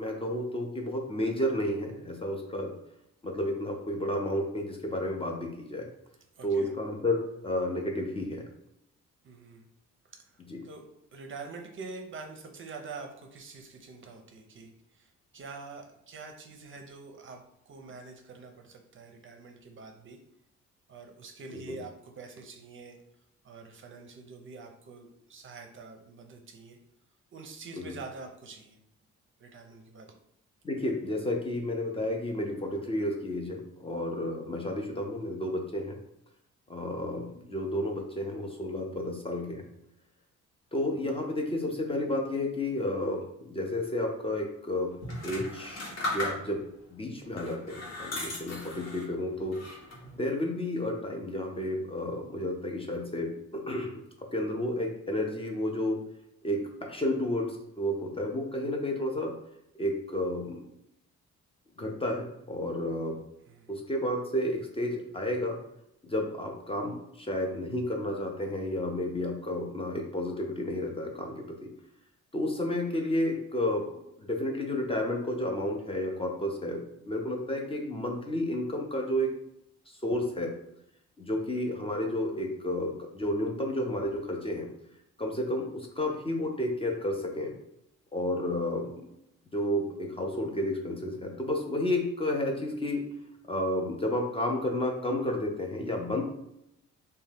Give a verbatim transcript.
मैं कहूँ तो कि बहुत मेजर नहीं है, ऐसा उसका मतलब इतना कोई बड़ा अमाउंट नहीं जिसके बारे में बात भी की जाए। तो ओके। इसका आंसर अ, नेगेटिव ही है। हम्म, जी। तो रिटायरमेंट के बारे में सबसे ज़्यादा आपको किस चीज़ की चिंता होती है कि क्या क्या चीज़ है जो आपको मैनेज करना पड़ सकता है रिटायरमेंट के बाद भी, और उसके लिए बिल्कुल। आपको पैसे चाहिए और फाइनेंशियल जो भी आपको सहायता मदद चाहिए, उन चीज़ में ज़्यादा आपको चाहिए रिटायरमेंट के बाद? देखिए, जैसा कि मैंने बताया कि मेरी फ़ोर्टी थ्री इयर्स की एज है और मैं शादीशुदा हूँ, मेरे दो बच्चे हैं। अ, जो दोनों बच्चे हैं वो सोलह व दस साल के हैं। तो यहाँ पे देखिए सबसे पहली बात ये है कि अ, जैसे-जैसे आपका एक एज या आप जब बीच में आ जाते हैं, अभी जैसे मैं फ़ोर्टी थ्री पे हूँ, तो there will be a time जहाँ पे अ, मुझे लगता है कि शायद से आपके अंदर वो एक एनर्जी, वो जो एक पैशन टुवर्ड्स वर्क होता है, वो कहीं न कहीं थोड़ा-सा एक अ, घटता है और अ, उसके बाद से एक स्टेज आएगा जब आप काम शायद नहीं करना चाहते हैं या मे बी आपका उतना एक पॉजिटिविटी नहीं रहता है काम के प्रति। तो उस समय के लिए एक डेफ़िनिटली जो रिटायरमेंट का जो अमाउंट है या कॉर्पस है, मेरे को लगता है कि एक मंथली इनकम का जो एक सोर्स है, जो कि हमारे जो एक अ, जो न्यूनतम जो हमारे जो खर्चे हैं, कम से कम उसका भी वो टेक केयर कर सकें और अ, जो एक हाउसहोल्ड के एक्सपेंसेस हैं, तो बस वही एक है चीज़ कि अ, जब आप काम करना कम कर देते हैं या बंद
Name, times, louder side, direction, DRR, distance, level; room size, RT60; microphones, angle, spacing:
voice 1, 0.0-2.8 3.2-5.9 6.4-8.4 10.5-10.6 21.5-21.8 27.8-27.9 30.6-36.0 36.7-39.7 40.7-45.0 45.2-46.6 46.9-49.6 50.2-54.0 54.3-56.0 56.4-59.3 59.7-60.6 61.8-63.2 63.7-65.6 66.0-71.7 72.3-73.9 74.2-76.8 77.1-79.3 79.9-80.5 81.2-84.7 85.2-87.5 88.1-89.0 89.5-93.0 93.4-96.2, left 1 dB, 20° left, 1 dB, 0.5 m, -31 dB
voice 2, 6.4-6.7 9.2-9.6 10.1-10.8 11.1-20.2 20.9-23.0 23.4-26.8 27.3-28.8 29.4-30.1 63.5-63.7, right 4 dB, 40° right, 4 dB, 0.5 m, -46 dB
sound 1, 45.0-46.7 47.3-49.1 49.5-50.1, left 1 dB, 60° left, 1.0 m, -37 dB
2.7 x 2.2 x 3.3 m, 0.79 s
cardioid pair, 90°, 30 cm